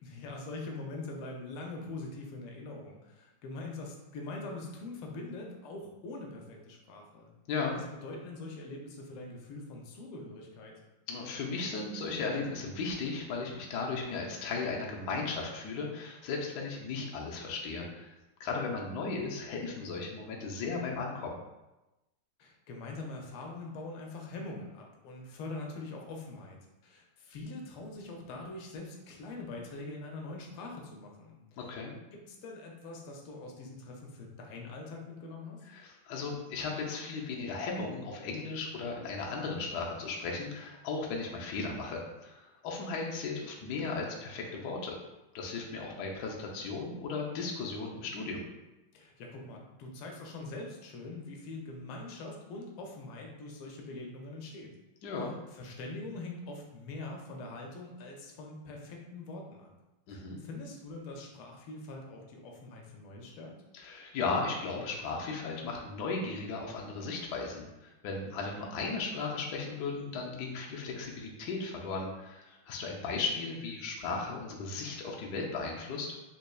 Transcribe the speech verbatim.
Ja, solche Momente bleiben lange positiv in Erinnerung. Gemeinsas gemeinsames Tun verbindet, auch ohne perfekte Sprache. Was Ja. bedeuten denn solche Erlebnisse für dein Gefühl von Zugehörigkeit? Für mich sind solche Erlebnisse wichtig, weil ich mich dadurch mehr als Teil einer Gemeinschaft fühle, selbst wenn ich nicht alles verstehe. Gerade wenn man neu ist, helfen solche Momente sehr beim Ankommen. Gemeinsame Erfahrungen bauen einfach Hemmungen ab und fördern natürlich auch Offenheit. Viele trauen sich auch dadurch, selbst kleine Beiträge in einer neuen Sprache zu machen. Okay. Gibt es denn etwas, das du aus diesen Treffen für deinen Alltag mitgenommen hast? Also ich habe jetzt viel weniger Hemmungen, auf Englisch oder in einer anderen Sprache zu sprechen, auch wenn ich mal Fehler mache. Offenheit zählt oft mehr als perfekte Worte. Das hilft mir auch bei Präsentationen oder Diskussionen im Studium. Ja, guck mal, du zeigst doch schon selbst schön, wie viel Gemeinschaft und Offenheit durch solche Begegnungen entsteht. Ja. Verständigung hängt oft mehr von der Haltung als von perfekten Worten ab. Mhm. Findest du denn, dass Sprachvielfalt auch die Offenheit für Neues stärkt? Ja, ich glaube, Sprachvielfalt macht neugieriger auf andere Sichtweisen. Wenn alle nur eine Sprache sprechen würden, dann ging viel Flexibilität verloren. Hast du ein Beispiel, wie Sprache unsere Sicht auf die Welt beeinflusst?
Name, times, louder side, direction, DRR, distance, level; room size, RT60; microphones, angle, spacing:
voice 1, 0.0-7.3 7.7-10.8 22.4-31.4 31.6-31.7 32.1-35.7 48.9-54.7 55.2-59.7 60.1-63.5, left 2 dB, 90° left, 0 dB, 1.5 m, -43 dB
voice 2, 11.1-18.1 18.4-21.4 31.7-31.9 35.7-45.0 45.3-48.4 55.0-55.3 60.1-60.4 63.7-76.2, left 4 dB, 75° left, -1 dB, 0.9 m, -36 dB
4.2 x 2.9 x 2.3 m, 1.0 s
omnidirectional pair, 2.4 m